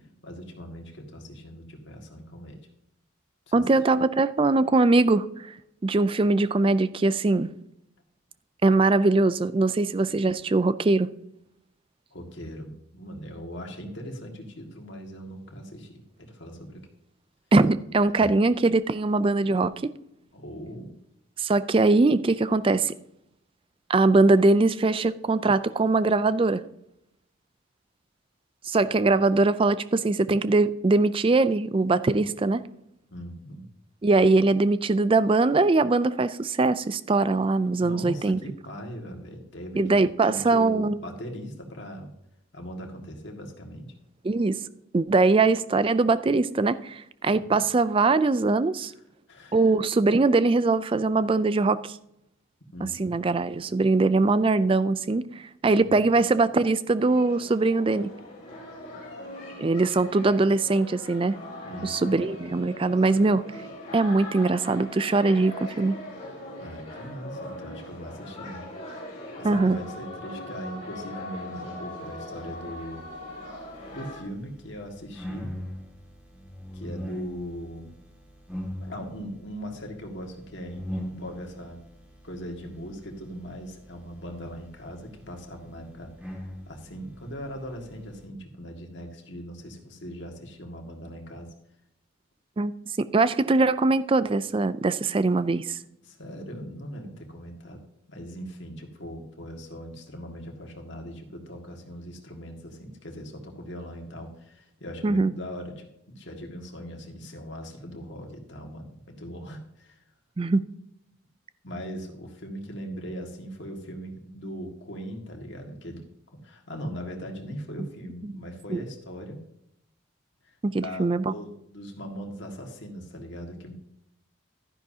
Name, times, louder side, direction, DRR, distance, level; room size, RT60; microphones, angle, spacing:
voice 1, 0.2-2.6 3.5-3.6 12.1-16.9 18.2-18.3 20.3-20.9 33.1-33.7 37.7-42.1 42.5-43.9 47.3-47.5 49.3-49.6 52.7-53.1 55.7-56.0 61.6-62.1 66.6-68.7 69.4-73.0 73.9-75.6 76.7-78.0 78.8-81.8 82.2-86.1 86.7-91.5 96.0-97.8 98.1-110.0 111.6-119.4 120.4-123.7, equal, 55° left, 2 dB, 1.8 m, -40 dB
voice 2, 3.5-5.6 5.8-7.5 8.6-11.1 17.5-19.9 21.4-22.9 23.9-26.6 28.6-32.6 34.0-38.4 39.8-41.0 44.2-44.6 44.9-48.9 49.5-52.0 52.8-58.1 59.6-61.4 61.8-63.4 63.9-66.0 69.4-69.8 92.6-95.8 105.0-105.3 110.4-110.6 118.2-118.3 118.7-118.8 120.6-121.3, right 3 dB, 25° right, 15 dB, 0.3 m, -22 dB
sound 1, 57.1-74.2, left 1 dB, 35° left, 3.7 m, -40 dB
sound 2, 72.8-88.3, equal, 5° right, 2.0 m, -42 dB
12.0 x 10.5 x 2.8 m, 0.79 s
head